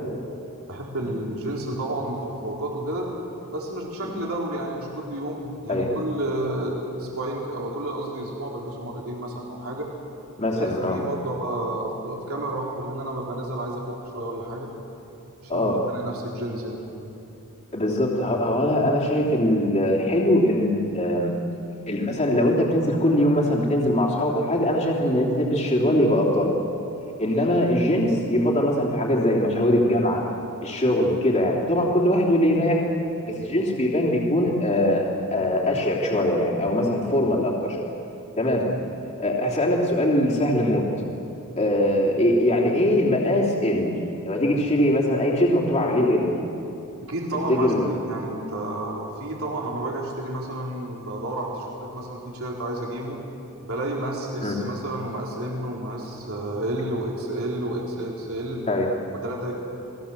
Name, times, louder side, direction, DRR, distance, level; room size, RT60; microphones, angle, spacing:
voice 1, 0.7-3.1 3.5-9.9 10.5-14.7 15.4-16.8 27.3-27.5 36.9-37.1 41.5-41.6 47.1-53.2 53.6-58.6 59.2-59.5, right 1 dB, 65° right, -2 dB, 4.0 m, -31 dB
voice 2, 10.4-11.0 15.5-15.8 17.7-21.3 21.9-26.6 27.2-30.2 30.6-32.8 33.2-37.9 38.4-38.6 39.2-40.9 41.6-43.9 44.2-46.3 47.5-47.9 54.4-54.6 58.7-58.9, left 1 dB, 30° left, -3 dB, 3.3 m, -22 dB
29.5 x 20.0 x 7.4 m, 2.8 s
head